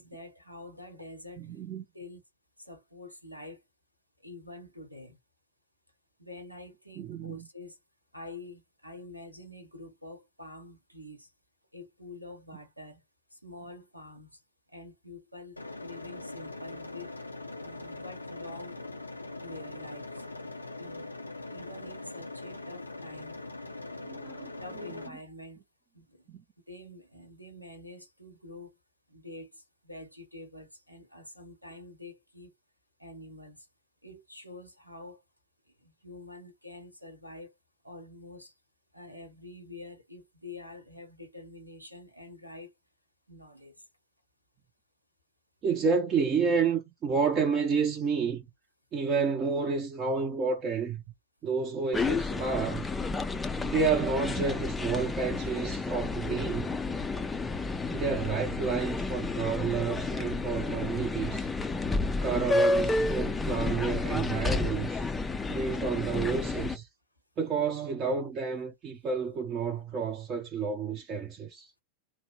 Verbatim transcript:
that how the desert still supports life even today. When I think oasis, I, I imagine a group of palm trees, a pool of water, small farms, and people living simple with uh, but long their lives. E- Even in such a tough time, tough environment, they, they manage to grow dates, vegetables, and uh, sometimes they keep animals. It shows how human can survive almost uh, everywhere if they are have determination and right knowledge. Exactly, and what amazes me even more is how important those oases are. They are not just small patches of green, they are lifelines for travelers and for communities. Caravans who plan their entire lives built on the oases because without them, people could not cross such long distances.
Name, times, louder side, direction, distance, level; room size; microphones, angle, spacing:
voice 1, 0.0-1.5 1.9-2.2 2.6-3.6 4.2-5.2 6.2-7.8 8.1-11.3 11.7-13.0 13.3-14.4 14.7-17.2 17.5-19.0 19.4-20.2 20.8-21.1 21.5-23.4 24.6-25.6 25.9-26.4 26.7-28.7 29.1-32.5 33.0-33.7 34.0-35.2 35.8-37.5 37.8-38.5 38.9-42.7 43.3-43.8 61.9-62.3, left 2 dB, 90° right, 0.9 m, -47 dB
voice 2, 1.4-1.8 7.0-7.4 24.0-24.5 24.8-24.9 26.3-26.4 45.6-48.5 48.9-51.0 51.4-52.9 53.6-56.7 57.9-61.5 62.2-65.1 65.5-66.9 67.4-71.7, right 5 dB, 30° right, 0.7 m, -30 dB
sound 1, 15.6-25.1, left 2 dB, 85° left, 0.4 m, -41 dB
sound 2, 51.9-66.8, left 3 dB, 10° left, 0.4 m, -31 dB
2.8 x 2.1 x 2.9 m
figure-of-eight pair, 90°, 0 cm